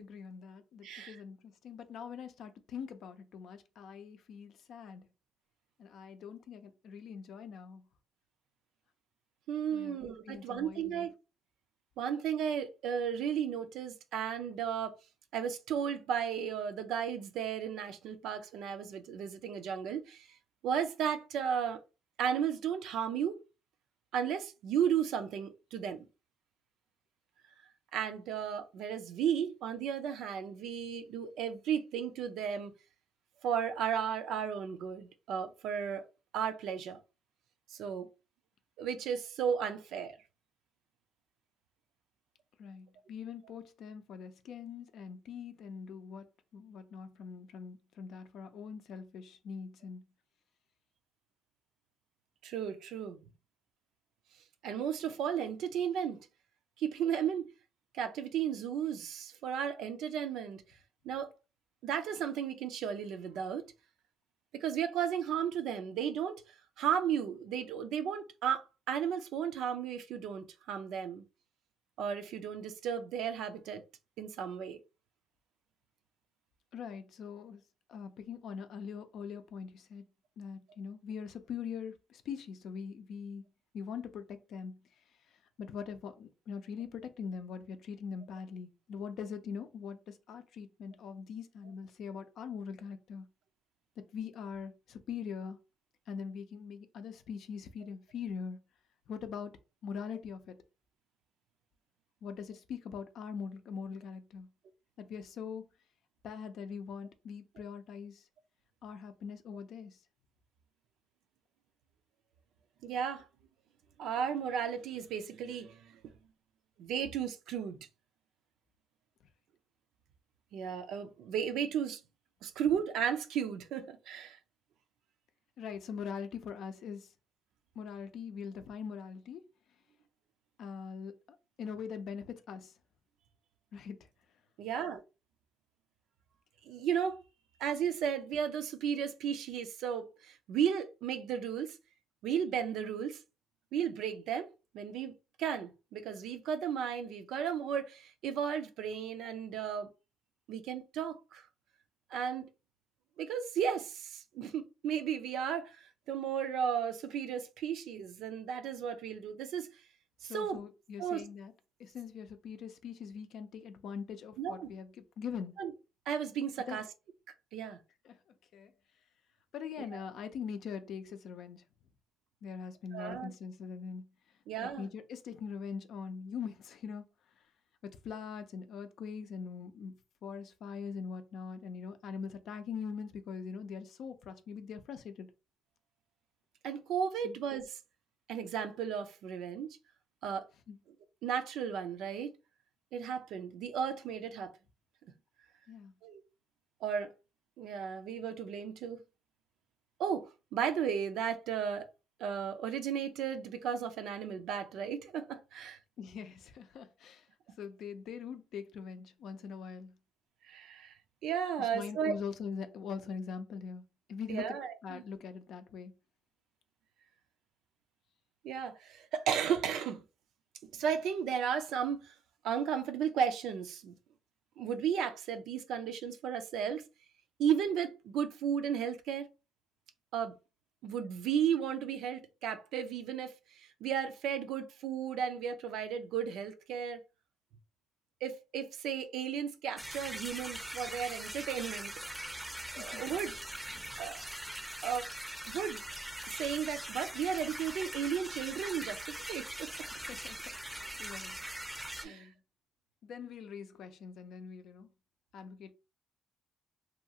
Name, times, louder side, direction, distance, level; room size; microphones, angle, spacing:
voice 1, 0.0-5.1 5.8-7.8 9.7-10.0 10.3-11.1 42.6-46.3 46.5-50.0 76.7-77.6 77.9-80.1 80.4-83.5 83.7-84.8 85.6-93.3 94.1-95.6 96.1-98.6 99.1-99.5 99.8-100.6 102.2-104.5 105.0-105.6 106.2-108.2 108.8-110.0 125.6-127.1 127.8-129.4 130.6-132.7 133.7-134.0 160.2-161.5 161.8-164.9 165.2-165.5 166.7-166.8 168.0-168.2 168.5-168.7 169.5-171.6 172.4-174.0 174.6-177.0 177.8-179.9 180.2-185.3 187.2-187.4 190.7-190.8 195.7-195.9 206.0-207.3 207.6-209.9 211.6-213.8 214.1-214.6 214.8-215.9 242.8-243.0 249.9-250.4 250.7-251.4 252.0-252.3 253.0-254.9 255.3-255.7, left 6 dB, 75° left, 0.4 m, -43 dB
voice 2, 0.8-1.2 9.5-11.1 12.0-15.0 15.3-20.3 20.6-21.8 22.2-23.4 24.1-26.1 27.9-32.7 33.4-36.0 36.3-37.0 37.7-38.1 38.8-40.2 52.4-53.2 54.6-56.2 56.8-57.5 57.9-60.6 61.0-61.3 61.8-63.7 64.5-71.2 72.0-73.8 74.2-74.8 112.8-113.2 114.0-116.0 116.8-117.8 120.5-122.0 122.4-124.4 134.6-135.0 136.7-137.2 137.6-141.8 142.2-143.2 143.7-149.9 150.5-151.4 152.1-152.5 153.2-159.7 160.2-160.6 161.0-161.2 164.4-164.7 165.6-165.7 166.1-166.9 167.5-167.8 169.9-170.0 172.9-173.3 174.5-174.9 186.6-187.7 188.3-189.8 190.2-190.5 191.2-192.3 192.9-194.5 196.0-196.2 196.8-197.1 197.6-199.0 200.0-201.9 202.2-205.8 210.5-211.0 211.2-212.1 214.3-215.0 218.4-220.0 220.7-222.1 222.4-223.9 224.6-226.8 227.4-229.3 230.1-230.3 230.8-237.0 238.2-241.9 242.2-242.3 242.7-243.3 244.0-244.3 244.8-245.1 245.5-245.8 246.3-249.9 252.0-252.3, right 8 dB, 85° right, 0.4 m, -34 dB
sound 1, 239.8-252.0, right 1 dB, 5° right, 0.5 m, -42 dB
2.7 x 2.3 x 2.7 m
cardioid pair, 90°, 0 cm